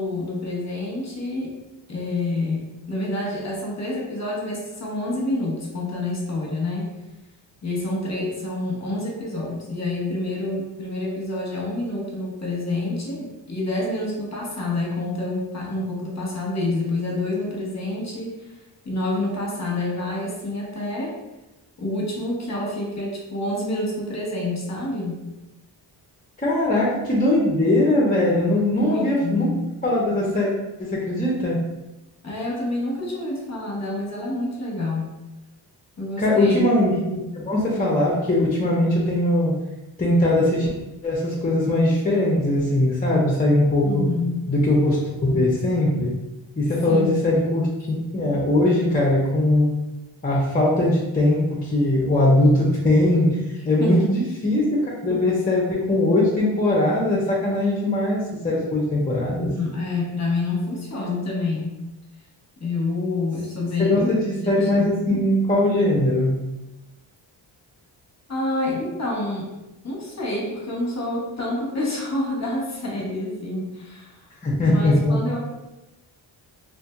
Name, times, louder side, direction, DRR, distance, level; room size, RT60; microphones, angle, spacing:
voice 1, 0.0-1.5 1.9-6.9 7.6-18.5 18.8-21.1 21.8-25.2 28.7-29.6 32.2-35.1 36.0-36.7 43.8-44.4 46.9-47.2 53.8-54.1 59.5-61.8 62.6-64.3 64.6-65.1 68.3-69.5 69.8-74.3 74.6-75.4, left 2 dB, 35° left, -3 dB, 1.0 m, -28 dB
voice 2, 26.4-29.5 29.8-30.5 30.8-31.6 36.2-39.5 40.0-40.7 41.0-44.1 44.5-46.1 46.6-49.7 50.2-59.5 63.8-66.4 74.4-75.2, left 1 dB, 20° left, -4 dB, 0.6 m, -20 dB
2.6 x 2.5 x 2.3 m, 0.99 s
cardioid pair, 50°, 48 cm